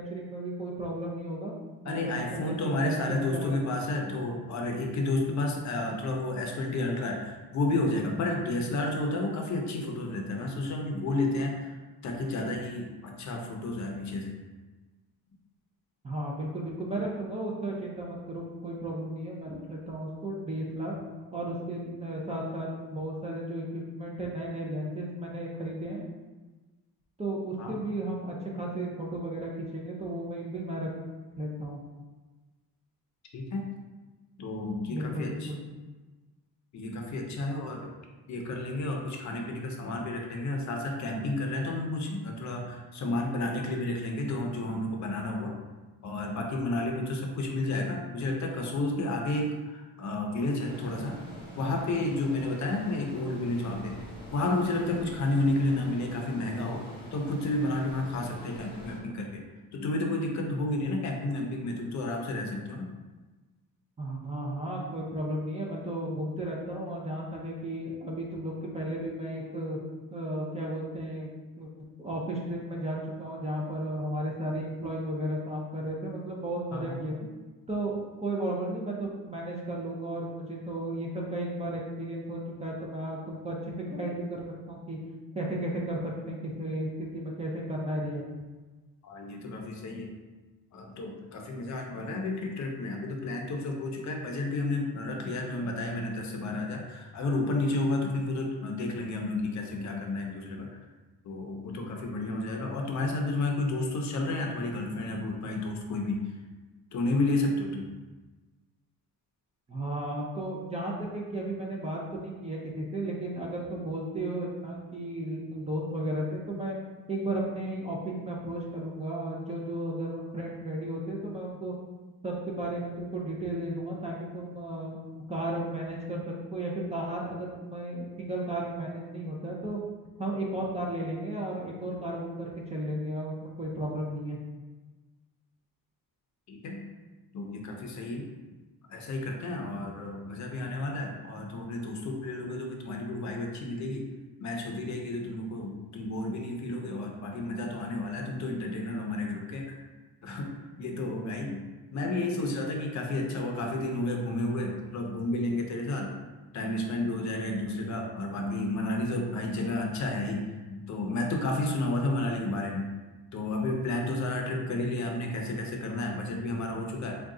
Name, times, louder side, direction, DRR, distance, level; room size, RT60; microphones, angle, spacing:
voice 1, 0.0-1.5 1.8-3.6 16.0-20.9 21.3-26.0 27.2-30.9 31.4-31.8 34.9-35.6 64.0-69.8 70.1-71.7 72.0-77.3 77.7-85.0 85.3-88.2 109.7-116.8 117.1-121.7 122.2-129.8 130.2-134.4, right 1 dB, 20° right, -3 dB, 0.5 m, -34 dB
voice 2, 1.8-11.8 12.0-14.3 27.6-27.8 33.3-33.7 34.4-35.5 36.7-37.9 38.3-45.5 46.0-51.2 51.6-54.0 54.3-56.8 57.1-59.4 59.7-62.9 76.7-77.0 89.0-90.1 90.7-100.8 101.2-106.3 106.9-107.9 136.5-136.9 137.3-138.3 138.9-144.1 144.4-149.8 150.2-151.7 151.9-156.1 156.5-160.4 160.7-162.9 163.3-167.2, left 2 dB, 50° left, 2 dB, 0.6 m, -31 dB
sound 1, 50.6-59.0, equal, 15° left, 0.8 m, -45 dB
3.7 x 2.3 x 3.7 m, 1.2 s
cardioid pair, 155°, 36 cm